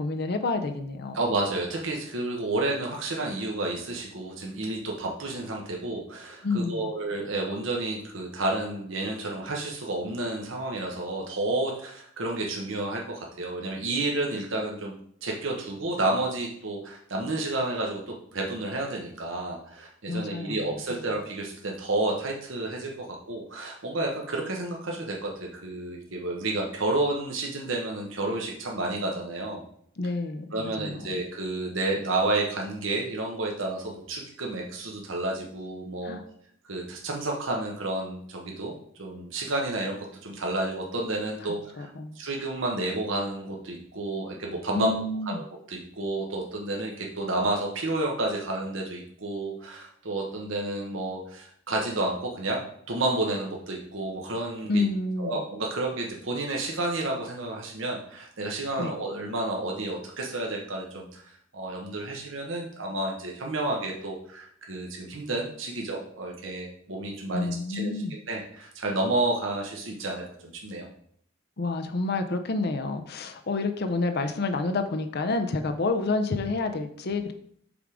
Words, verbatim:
고민을 해 봐야 되겠네요. 어 맞아요. 특히 그리고 올해는 확실한 이유가 있으시고 지금 일이 또 바쁘신 상태고 음. 그거를 예 온전히 그 다른 예년처럼 하실 수가 없는 상황이라서 더 그런 게 중요할 것 같아요. 왜냐면 이 일은 일단은 좀 제껴 두고 나머지 또 남는 시간을 가지고 또 배분을 해야 되니까 예전에 일이 맞아요. 없을 때랑 비교했을 때 더 타이트해질 것 같고 뭔가 약간 그렇게 생각하셔도 될 것 같아요. 그 이게 뭐 우리가 결혼 시즌 되면은 결혼식 참 많이 가잖아요. 네. 그러면은 맞아요. 인제 그 내 나와의 관계 이런 거에 따라서 뭐 축의금 액수도 달라지고 뭐 그 차 참석하는 그런 저기도 좀 시간이나 이런 것도 좀 달라지고 어떤 데는 또 그렇죠. 축의금만 내고 가는 곳도 있고 이렇게 뭐 밥만 먹고 가는 음. 곳도 있고 또 어떤 데는 이렇게 또 남아서 피로연까지 가는 데도 있고 또 어떤 데는 뭐 가지도 않고 그냥 돈만 보내는 곳도 있고 뭐 그런 게 있어서 음. 뭔가 그런 게 이제 본인의 시간이라고 생각을 하시면 '내가 시간을 네. 얼마나 어디에 어떻게 써야 될까.'를 좀 어 염두를 하시면은 아마 이제 현명하게 또 그 지금 힘든 시기죠. 어 이렇게 몸이 좀 많이 지치는 음. 시기인데 잘 넘어가실 수 있지 않을까 좀 싶네요. 와 정말 그렇겠네요. 어 이렇게 오늘 말씀을 나누다 보니까는 제가 뭘 우선시를 해야 될지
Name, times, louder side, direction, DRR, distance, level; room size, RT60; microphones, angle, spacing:
voice 1, 0.0-1.2 6.4-6.9 20.1-21.1 30.0-31.2 36.0-36.2 41.5-42.2 44.7-45.4 54.7-55.4 58.8-58.9 67.3-68.1 71.6-77.3, left 3 dB, 55° left, 7 dB, 0.6 m, -29 dB
voice 2, 1.1-14.9 15.2-25.3 25.6-29.6 30.5-36.2 36.7-38.7 39.0-40.0 40.2-41.9 42.1-44.9 45.3-52.6 52.9-54.8 55.2-70.9, right 2 dB, 80° right, -1 dB, 1.1 m, -30 dB
7.1 x 3.6 x 4.9 m, 0.65 s
head